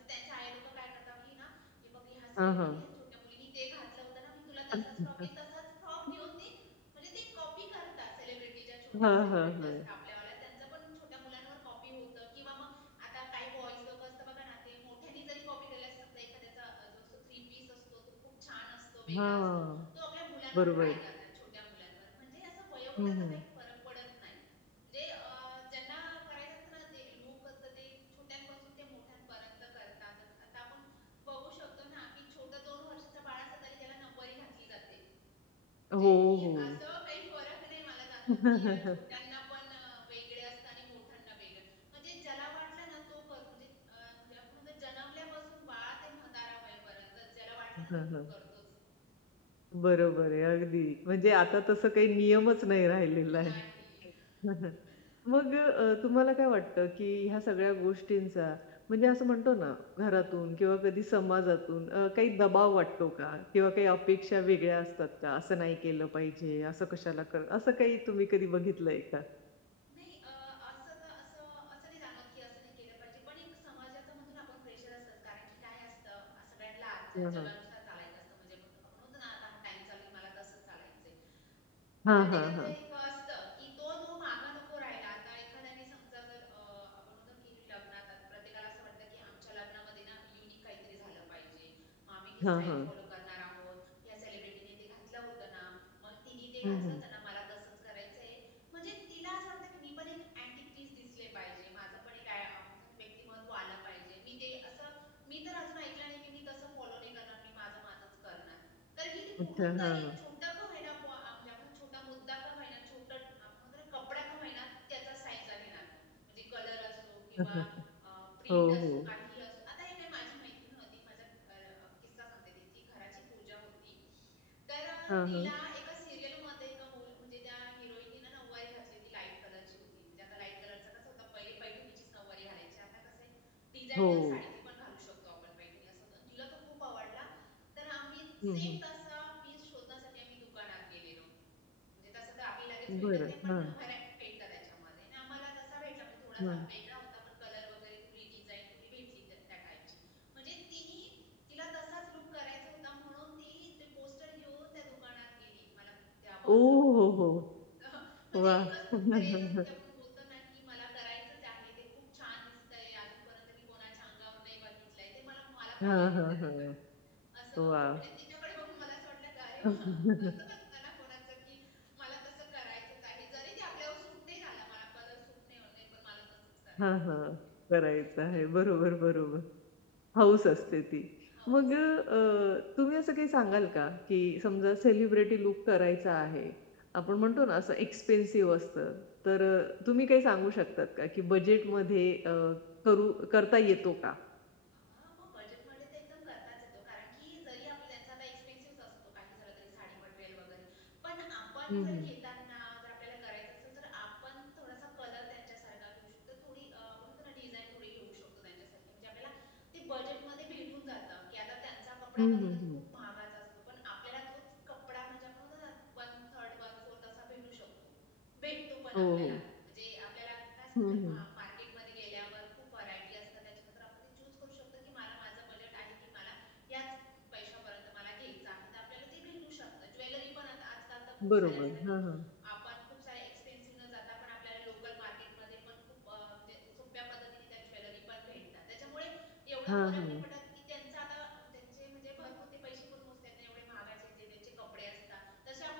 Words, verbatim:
त्यांच्या आई लोकं काय करतात, की ना, "हे बघ ही हां, हसली बघ हां. ह्या छोट्या मुलीने ते घातलं होतं ना, मी तुला तसाच फ्रॉक आहे." तसाच फ्रॉक घेऊन ते म्हणजे ते कॉपी करतात. सेलिब्रिटी ज्या छोट्या हां, हां, सेलिब्रिटी हां. असतात आपल्यावाल्या त्यांचं पण छोट्या मुलांवर कॉपी होतं किंवा मग आता काही बॉयज लोकं असतात बघा ना, ते मोठ्यांनी जरी कॉपी केलं असेल समजा एखाद्याचा अ, जो असतो थ्री पीस असतो, तो खूप छान असतो, वेगळा असतो. हां. तो आपल्या मुलांवर ट्राय बरोबर. करतात, छोट्या मुलांवर. म्हणजे असं हं, वयोगटाचा हं. काही फरक पडत नाही. म्हणजे अ, ज्यांना करायचं असतं ना, ते लूक तर ते छोट्यांपासून ते मोठ्यांपर्यंत करतातच. आता आपण बघू शकतो ना, की छोटं दोन वर्षाचं बाळ असलं तरी त्याला नऊवारी घातली जाते. म्हणजे हो, ही हो. असं काही फरक नाही मला जाणवत, की अ, छोट्यांना पण अ, वेगळे असतं आणि मोठ्यांना वेगळं. म्हणजे ज्याला वाटलं ना तो कर म्हणजे अ, म्हणजे आपण म्हणतो जन्मल्यापासून बाळ ते म्हातारा होईपर्यंत ज्याला वाटलं ना तो हं, हं. करतोच. बरोबर आहे. अगदी. म्हणजे आता तसं काही नियमच नाही राहिलेला आहे. नाही. मग अ, तुम्हाला काय वाटतं, की ह्या सगळ्या गोष्टींचा म्हणजे असं म्हणतो ना, घरातून किंवा कधी समाजातून अ, काही दबाव वाटतो का? किंवा काही अपेक्षा वेगळ्या असतात का? असं नाही केलं पाहिजे, असं कशाला कर असं काही तुम्ही कधी बघितलंय का? नाही अ, असं तर असं असं नाही जाणवत, की असं नाही केलं पाहिजे. पण एक समाजाचं म्हणतो ना आपण प्रेशर असतंच. कारण की काय असतं, अ, सगळ्यांना आजच्या हं, हं. जगानुसार चालायचं असतं. म्हणजे आपण आपण म्हणतो ना, आता हा टाईम चालू आहे, मला तसंच चालायचंय. हां, हां, प्रत्येकाचं हां. एक असतं, की तो जो मागे नको राहायला. आता एखाद्याने समजा जर अ, आपण म्हणतो ना, की लग्नात आता प्रत्येकाला असं वाटतं, की आमच्या लग्नामध्ये ना युनिक काहीतरी झालं पाहिजे. मग आम्ही ती हां, स्टाईल हां. फॉलो करणार आहोत. ह्या सेलिब्रिटीने ते घातलं होतं ना, मग तिने ते हं, घातलं हं. होतं ना, मला तसंच करायचंय. म्हणजे तिला असं वाटतं, की मी पण एक अँटिक पीस दिसले पाहिजे. माझं पण एक अ, आपण म्हणतो ना व्यक्तिमत्व आलं पाहिजे. मी ते असं मी तर अजून ऐकलं नाही, की मी तसं फॉलो नाही करणार. मी माझं माझंच करणार. कारण की ते अच्छा. कुठून हां, तरी हां. छोटं का होईना बुवा अ, म्हणजे आपण छोटा मुद्दा का होईना, छोटं आपण म्हणतो ना कपडा का होईना त्याचा स्टाईलचा घेणार तो. म्हणजे कलर असो किंवा हो, प्रिंट असो, हो. काहीही असो. आता हे काय माझी मैत्रीण होती. माझा अ, अ, किस्सा सांगते तिची घराची पूजा होती. तर अ, हां, हां. तिला एका सीरियलमध्ये एका मूल म्हणजे त्या हिरोईननी ना नऊवारी घातली होती, लाईट कलरची होती. म्हणजे आता लाईट कलरचा कसा होता, पहिले पैठणीचीच नऊवारी घालायची. आता कसं आहे हो. डिझायनर साडी ती पण घालू शकतो आपण पैठणी असं होतं. तिला तो खूप आवडला. तर आम्ही हं, सेम हं. तसा पीस शोधण्यासाठी आम्ही दुकानात गेलेलो. म्हणजे तसं तर आपल्याला लगेच भेटत बरं. नाही, पण हां. व्हरायटी भेटतात त्याच्यामध्ये आणि आम्हाला तसा भेटला म्हणजे थोडासा हां. वेगळा होता, पण कलर वगैरे थोडी डिझाइन थोडी भेटली त्या त्या टाइपची. म्हणजे तिनी तिला तसाच लूक करायचा होता म्हणून ती ते पोस्टर घेऊन त्या दुकानात गेली, मला ते हवं असं. ओह! हो, हो. म्हणजे वाह! एक असतं क्रेज असतं, आपण बोलतो ना, की मला करायचंच आहे. ते खूप छान दिसतंय. अजूनपर्यंत मी कोणाच्या अंगावर नाही बघितलंय. ते मला मला पण हां, हां, घ्यायचंय असं. हां. असं होतं. वाह! म्हणजे तिच्याकडे बघून मला असं वाटलं, की अरे वाह! असं असतं ना कोणाचं, की मला तसं करायचंच आहे. जरी ते आपल्यावर सूट नाही झालं, मला कलर सूट नाही होत आहे, पण मला तसंच हां, करायचंय. हां. करायचं आहे. बरोबर, बरोबर. हौस असते ती. मग हौस. अ, तुम्ही असं काही सांगाल का, की समजा सेलिब्रिटी लूक करायचा आहे. आपण म्हणतो ना असं एक्सपेन्सिव्ह असतं. तर अ, तुम्ही काही सांगू शकतात का, की बजेटमध्ये अ, करू करता येतो का? हां, मग बजेटमध्ये तर एकदम करताच येतो. कारण की जरी आपलं त्यांचा आता एक्सपेन्सिव्हच असतो काही झालं तरी साडी मटेरियल वगैरे. पण आपण हं, जर हं. घेताना जर आपल्याला करायचं असेल, तर आपण थोडासा कलर त्यांच्यासारखा घेऊ शकतो. थोडी अ, आपण म्हणतो ना डिझाइन थोडी घेऊ शकतो त्यांच्यासारखी. म्हणजे आपल्याला ते बजेटमध्ये भेटून जातं, की आता त्यांचा कपडा हं, हं, कधी-कधी हं. खूप महागाचा असतो. पण आपल्याला तोच कपडा म्हणजे आपण म्हणतो ना एक-तीन, एक-चौथाई असा भेटू शकतो. भेटतो पण हो, आपल्याला. हो. म्हणजे आपल्याला काय असतं हं, हं. आपल्या मार्केटमध्ये गेल्यावर खूप व्हरायटी असतात. त्याच्यानंतर आपण ते चूज करू शकतो, की मला माझं बजेट आहे, की मला ह्याच पैशापर्यंत मला घ्यायचं आहे. तर आपल्याला ते भेटू शकतं. ज्वेलरी पण आता आजकाल तर खूप सारे बरोबर. असतात, की हां, हां. आपण खूप सारे एक्सपेन्सिव्ह न जाता पण आपल्याला लोकल मार्केटमध्ये पण खूप अ, म्हणजे सोप्या पद्धतीने त्या ज्वेलरी पण भेटतात. त्याच्यामुळे एवढा हां, फरक नाही हां. पडत, की त्यांचा आता अ, त्यांचे म्हणजे भरपूर ते पैसे पण मोजता येत नाही. एवढे महागाचे जे त्यांचे कपडे असतात. तसे आपण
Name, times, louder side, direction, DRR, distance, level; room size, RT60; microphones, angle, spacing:
voice 1, 0.0-18.0 18.4-19.6 19.9-24.4 24.9-30.1 30.4-35.0 35.9-48.6 53.3-54.5 54.9-55.2 69.9-81.6 82.2-93.8 94.0-95.7 96.0-108.0 108.2-108.6 109.0-117.6 118.0-132.9 133.2-133.3 133.7-141.3 141.9-151.1 151.5-156.6 157.8-158.8 159.1-166.7 167.3-176.2 176.6-176.9 181.3-181.6 194.7-206.1 206.4-217.9 218.4-219.4 219.7-231.6 232.0-235.8 236.0-245.7, left 1 dB, 70° left, -4 dB, 5.5 m, -50 dB
voice 2, 2.4-2.8 4.7-4.8 8.9-9.9 19.1-19.9 20.6-20.9 23.0-23.4 35.9-36.8 38.3-39.0 47.9-48.3 49.7-53.6 54.0-54.1 54.4-54.7 55.3-58.6 58.9-69.2 77.2-77.5 82.0-82.6 92.4-92.9 96.6-97.0 109.6-110.0 117.4-117.6 118.5-119.0 125.1-125.5 134.0-134.4 138.4-138.8 142.9-143.7 146.4-146.6 156.4-157.4 158.3-158.7 158.9-159.6 165.8-166.7 167.6-168.0 169.6-170.3 176.8-177.4 177.7-179.4 180.1-186.5 186.9-192.6 192.8-194.2 201.7-202.1 212.2-212.8 218.9-219.4 220.8-221.2 231.2-232.3 239.7-240.2, left 5 dB, 90° left, 13 dB, 0.4 m, -29 dB
16.5 x 5.6 x 7.7 m, 1.1 s
head